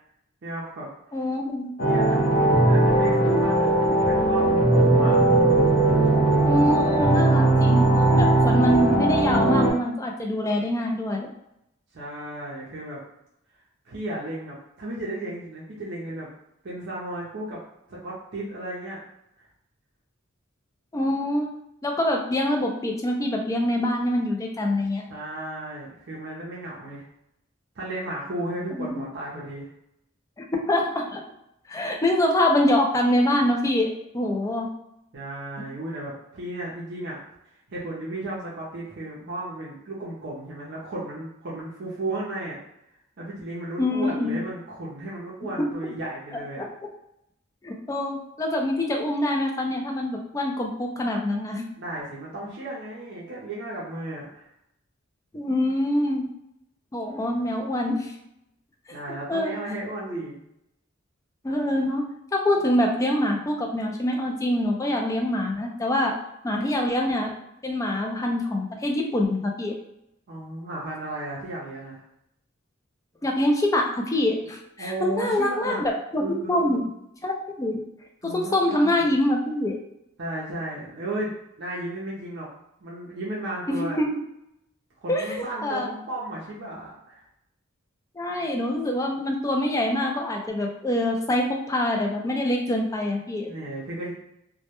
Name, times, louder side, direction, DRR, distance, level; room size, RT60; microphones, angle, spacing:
voice 1, 0.4-0.9 1.8-5.2 11.9-13.0 13.9-16.3 16.6-17.6 17.9-19.0 25.1-27.0 27.8-29.7 35.1-37.2 37.7-42.6 43.2-46.7 51.8-54.5 58.9-60.4 70.3-72.0 74.8-75.8 76.2-76.9 78.2-79.1 80.2-81.3 81.6-82.5 82.8-84.0 85.0-87.2 93.5-94.1, right 1 dB, 60° right, -6 dB, 0.5 m, -34 dB
voice 2, 1.1-1.7 6.4-7.9 8.2-11.3 20.9-21.5 21.8-25.0 28.8-29.0 30.4-31.2 31.7-34.7 43.8-44.4 45.4-45.9 46.6-46.7 47.6-51.7 55.3-56.3 56.9-58.1 59.1-59.6 60.1-60.2 61.4-62.0 62.3-66.1 66.4-67.3 67.6-69.7 73.2-76.8 77.2-77.8 78.2-79.8 83.7-84.2 85.1-85.9 88.2-93.5, left 1 dB, 15° left, 1 dB, 0.3 m, -25 dB
sound 1, 1.8-9.7, right 2 dB, 45° left, 0.7 m, -19 dB
2.1 x 2.1 x 2.8 m, 0.81 s
head